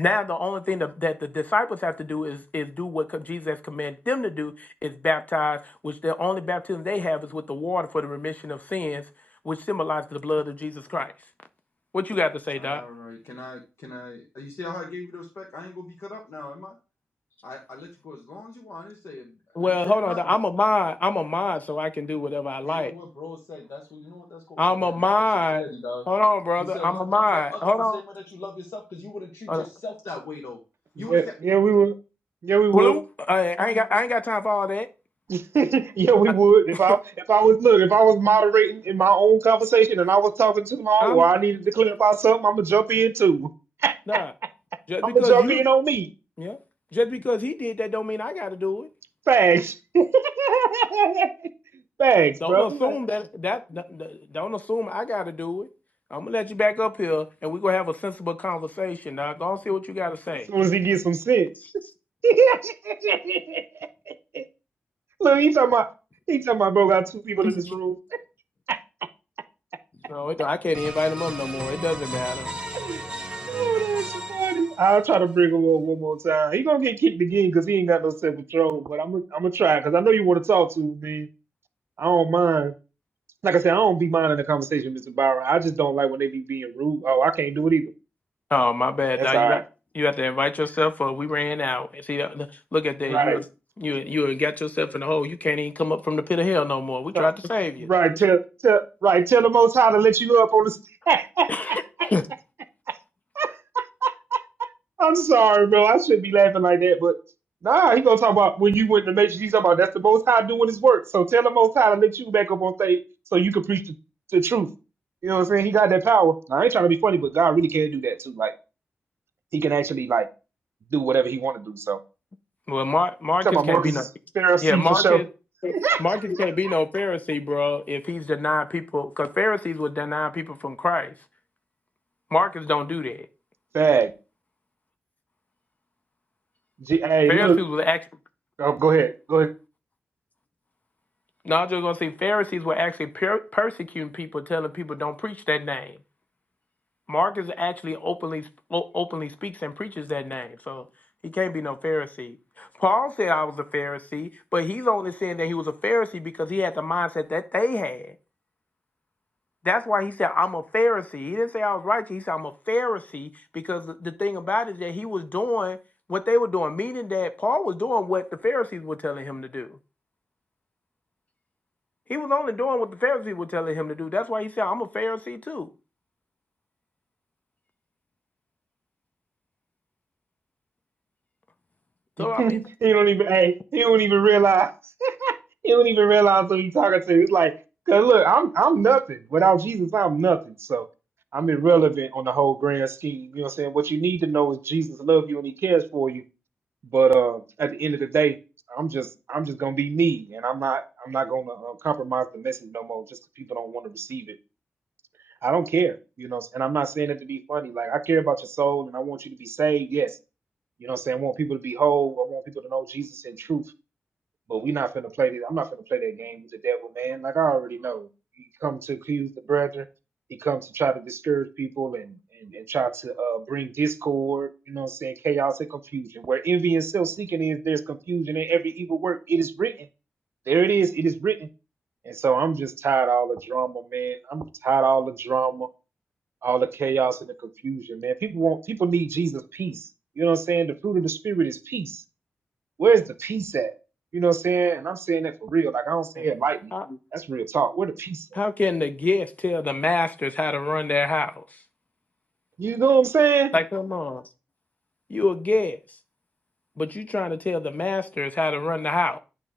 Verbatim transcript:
Now the only thing that, that the disciples have to do is, is do what Jesus commanded them to do, is baptize, which the only baptism they have is with the water for the remission of sins, which symbolizes the blood of Jesus Christ. What you got to say, Doc? All right, can I, can I, you see how I gave you the respect? I ain't going to be cut up now, am I? I, I let you go as long as you want. I didn't say it. Well, hold on. I'm a mod. I'm a mod, so I can do whatever I like. You know what bro said? That's what, you know what that's called. I'm a mod. Hold on, brother. I'm a mod. Hold on. That you love yourself because you wouldn't treat yourself that way, though. You yeah, yeah, we would. Yeah, we would. I, I ain't got. I ain't got time for all that. Yeah, we would. If I if I was look, if I was moderating in my own conversation and I was talking too long, or I needed to clear about something, I'm gonna jump in too. Nah, just I'm gonna jump you, in on me. Yeah. Just because he did that don't mean I got to do it. Facts. Facts, don't bro. assume that, that, that don't assume I got to do it. I'm gonna let you back up here, and we're gonna have a sensible conversation. Now, go and see what you got to say. As soon as he gets some sense. Look, he talking about he talking about bro got two people in this room. No, it, I can't invite him up no more. It doesn't matter. I'll try to bring him on one more time. He gonna get kicked again because he ain't got no self-control. But I'm gonna I'm gonna try because I know you want to talk to me. I don't mind. Like I said, I don't be minding the conversation, Mister Byron. I just don't like when they be being rude. Oh, I can't do it either. Oh, my bad. That's now, you, right. got, you have to invite yourself up. We ran out. See, look at that. Right. You you you got yourself in the hole. You can't even come up from the pit of hell no more. We tried to save you. Right. Tell tell right. Tell the Most High to let you up on the. I'm sorry, bro. I shouldn't be laughing like that, but nah, he gonna talk about when you went to Matrix. He's talking about that's the Most High doing his work. So tell the Most High to let you back up on stage so you can preach the, the truth. You know what I'm saying? He got that power. Now, I ain't trying to be funny, but God really can do that too. Like he can actually like do whatever he want to do. So well, Mar- Marcus can't Marcus, be no Pharisee. Yeah, Marcus, Marcus can't be no Pharisee, bro. If he's denying people, because Pharisees would deny people from Christ. Marcus don't do that. Bad. G- hey, Pharisees look, were actually. Oh, go ahead. Go ahead. No, I'm just gonna say Pharisees were actually per- persecuting people, telling people don't preach that name. Marcus actually openly openly speaks and preaches that name, so he can't be no Pharisee. Paul said I was a Pharisee, but he's only saying that he was a Pharisee because he had the mindset that they had. That's why he said, I'm a Pharisee. He didn't say I was righteous. He said, I'm a Pharisee because the thing about it is that he was doing what they were doing, meaning that Paul was doing what the Pharisees were telling him to do. He was only doing what the Pharisees were telling him to do. That's why he said, I'm a Pharisee too. So, I mean, he don't even, hey, he don't even realize. He don't even realize who he's talking to. It's like, cause look, I'm I'm nothing. Without Jesus, I'm nothing. So I'm irrelevant on the whole grand scheme. You know what I'm saying? What you need to know is Jesus loves you and he cares for you. But uh, at the end of the day, I'm just I'm just gonna be me, and I'm not I'm not gonna uh, compromise the message no more just because people don't want to receive it. I don't care, you know. And I'm not saying it to be funny. Like I care about your soul, and I want you to be saved. Yes, you know what I'm saying. I want people to be whole. I want people to know Jesus in truth. But we not finna play this. I'm not finna play that game with the devil, man. Like I already know, he come to accuse the brethren. He comes to try to discourage people and, and, and try to uh, bring discord, you know what I'm saying, chaos and confusion. Where envy and self-seeking is, there's confusion in every evil work. It is written. There it is. It is written. And so I'm just tired of all the drama, man. I'm tired of all the drama, all the chaos and the confusion, man. People want, people need Jesus' peace. You know what I'm saying? The fruit of the Spirit is peace. Where's the peace at? You know what I'm saying? And I'm saying that for real. Like, I don't say it lightly. That's real talk. Where the peace at? How can the guests tell the masters how to run their house? You know what I'm saying? Like, come on. You a guest, but you trying to tell the masters how to run the house.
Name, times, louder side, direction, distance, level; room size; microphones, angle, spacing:
voice 1, 0.0-9.0 9.4-11.1 11.9-12.8 19.6-22.9 24.6-25.6 26.1-28.0 29.5-29.6 32.7-33.0 33.3-34.9 41.0-41.3 44.1-44.3 44.9-45.6 46.4-46.6 46.9-48.9 52.4-55.7 56.1-60.5 67.4-67.6 70.1-72.5 88.5-89.6 90.0-93.4 93.8-97.9 101.5-102.2 122.7-124.0 124.6-125.2 125.6-125.7 126.0-131.1 132.3-133.3 137.3-138.0 141.4-146.0 147.1-150.9 151.2-158.1 159.6-165.8 166.1-169.8 172.1-175.7 182.2-182.6 246.2-246.3 246.7-246.9 248.3-251.6 253.5-254.2 255.1-255.8 256.8-259.2, left 2 dB, 35° left, 0.6 m, -26 dB
voice 2, 12.6-16.8 17.4-20.3 22.6-24.9 25.5-26.0 26.6-30.6 31.0-31.3, left 3 dB, 75° left, 1.2 m, -38 dB
voice 3, 31.0-32.0 32.4-33.0 35.3-37.0 37.3-43.5 43.8-44.2 45.0-46.1 49.3-51.5 52.0-53.0 60.5-61.5 62.2-63.6 64.1-64.5 65.2-65.9 66.3-68.0 68.7-68.8 72.7-73.0 73.5-81.3 82.0-82.7 83.4-87.9 89.2-89.6 93.1-93.4 97.1-97.3 97.8-100.8 101.1-101.8 102.9-103.0 103.4-104.7 105.0-107.2 107.6-113.0 113.3-113.9 114.3-114.7 115.2-118.5 119.5-120.3 120.9-122.0 123.4-124.1 124.3-125.2 125.7-126.2 133.7-134.1 136.8-137.6 138.6-139.5 182.2-184.7 185.0-185.4 185.6-187.5 187.9-190.9 191.3-196.2 196.8-198.4 198.7-204.4 205.4-210.2 210.8-213.6 214.5-218.1 218.6-219.9 220.4-229.7 230.5-231.5 232.1-235.7 236.4-239.9 240.2-242.0 242.8-243.7 244.1-246.7 247.1-248.3 252.6-253.5, right 6 dB, 65° right, 0.5 m, -21 dB
sound 1, 70.7-75.3, right 1 dB, 20° right, 1.3 m, -35 dB
8.7 x 3.1 x 4.9 m
cardioid pair, 65°, 4 cm